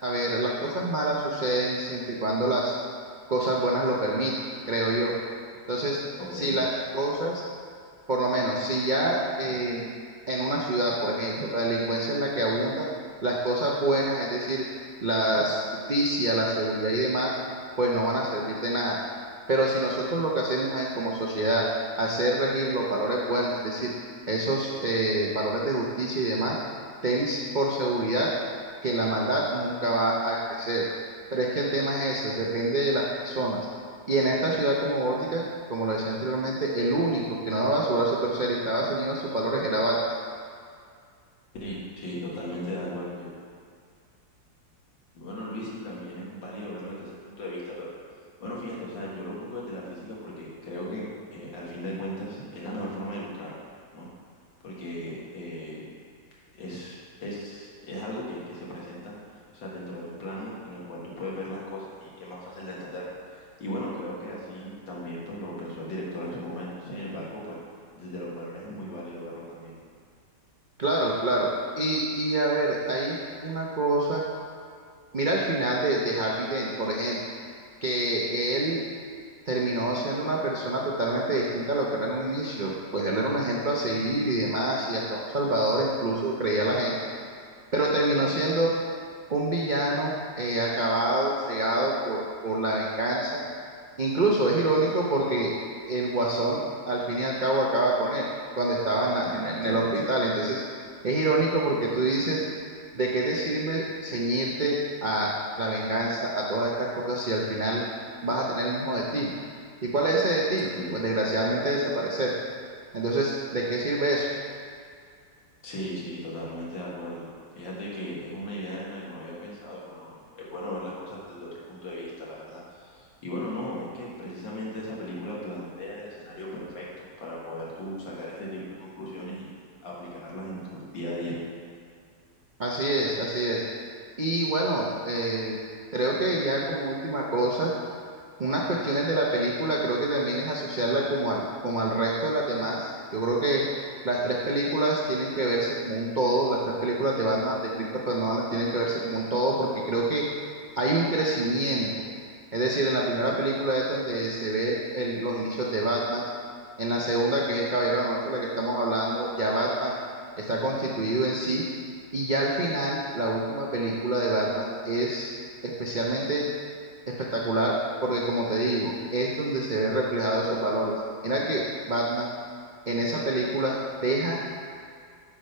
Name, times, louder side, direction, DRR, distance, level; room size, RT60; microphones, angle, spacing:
voice 1, 0.0-2.7 3.3-4.3 4.7-5.1 5.7-6.0 6.3-7.4 8.1-9.8 10.3-12.9 13.2-14.6 15.0-15.6 15.9-17.3 17.8-19.0 19.5-21.7 22.0-23.9 24.3-26.6 27.0-28.3 28.8-30.8 31.3-33.6 34.1-35.4 35.7-40.0 70.8-71.5 71.8-74.2 75.1-77.2 77.8-78.8 79.5-86.9 87.7-88.7 89.3-93.4 94.0-95.5 95.9-98.3 98.6-100.6 101.0-102.4 102.9-107.8 108.2-109.3 109.8-112.3 112.9-114.3 132.6-133.6 134.2-135.6 135.9-137.7 138.4-143.6 144.0-150.3 150.7-151.9 152.5-156.2 156.8-160.0 160.4-161.6 162.1-165.3 165.6-166.5 167.1-170.9 171.2-172.3 172.9-174.4, right 2 dB, 85° right, -3 dB, 0.4 m, -26 dB
voice 2, 6.2-6.6 11.3-11.5 41.6-43.3 45.1-47.9 48.4-51.0 51.3-53.6 53.9-54.1 54.6-55.8 56.6-59.1 59.5-67.6 67.9-69.7 88.1-88.3 99.2-99.9 101.9-102.0 110.8-111.0 115.6-117.3 117.6-129.5 129.8-131.4, equal, 85° left, -5 dB, 2.4 m, -37 dB
8.6 x 4.9 x 5.5 m, 2.2 s
omnidirectional pair, 2.0 m